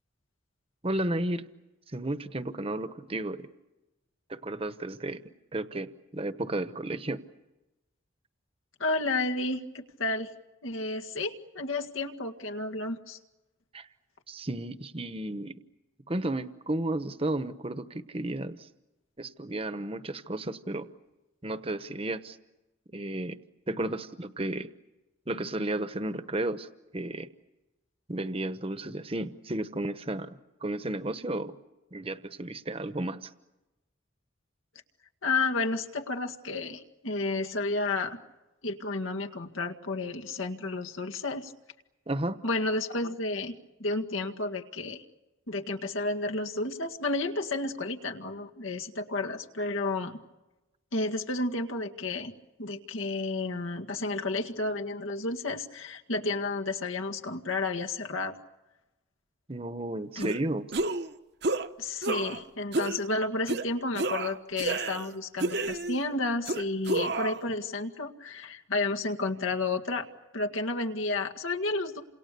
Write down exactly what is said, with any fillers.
Hola Nair, hace mucho tiempo que no hablo contigo y te acuerdas desde creo que la época del colegio. Hola Eddie, ¿qué tal? Eh, sí, ya es tiempo que no hablamos. Sí, y cuéntame, ¿cómo has estado? Me acuerdo que querías estudiar muchas cosas, pero no te decidías. Eh, ¿te acuerdas lo que lo que solías hacer en recreos? Que vendías dulces y así. ¿Sigues con esa con ese negocio o ya te subiste a algo más? Ah, bueno, ¿sí te acuerdas que eh, solía ir con mi mami a comprar por el centro los dulces? Ajá. Bueno, después de, de un tiempo de que, de que empecé a vender los dulces, bueno, yo empecé en la escuelita, ¿no? ¿No? Eh, si te acuerdas, pero eh, después de un tiempo de que, de que mm, pasé en el colegio y todo vendiendo los dulces, la tienda donde sabíamos comprar había cerrado. No, ¿en serio? Sí, entonces, bueno, por ese tiempo me acuerdo que estábamos buscando otras tiendas y por ahí por el centro habíamos encontrado otra, pero que no vendía, o sea, vendía los dulces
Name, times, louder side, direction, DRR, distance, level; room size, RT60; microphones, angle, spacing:
voice 1, 0.8-1.4 1.9-3.5 4.3-7.2 13.7-13.9 14.3-15.6 16.1-18.7 19.2-20.9 21.4-22.4 22.9-23.4 23.7-24.7 25.3-26.7 26.9-27.3 28.1-31.6 31.9-33.3 42.1-42.4 59.5-60.7, right 1 dB, 30° right, 12 dB, 1.0 m, -33 dB
voice 2, 8.8-10.3 10.6-13.2 35.2-38.2 38.6-41.5 42.4-43.5 43.8-45.0 45.5-50.2 50.9-52.3 52.6-58.3 60.2-60.3 61.8-70.1 70.3-72.0, left 2 dB, 90° left, 3 dB, 2.0 m, -31 dB
sound 1, 60.2-60.4 60.7-61.1 61.4-61.7 62.0-62.4 62.7-63.0 63.5-63.6 63.9-65.1 65.4-66.0 66.5-67.4, right 2 dB, 55° right, 1.0 m, -30 dB
29.5 x 27.5 x 6.9 m, 1.0 s
head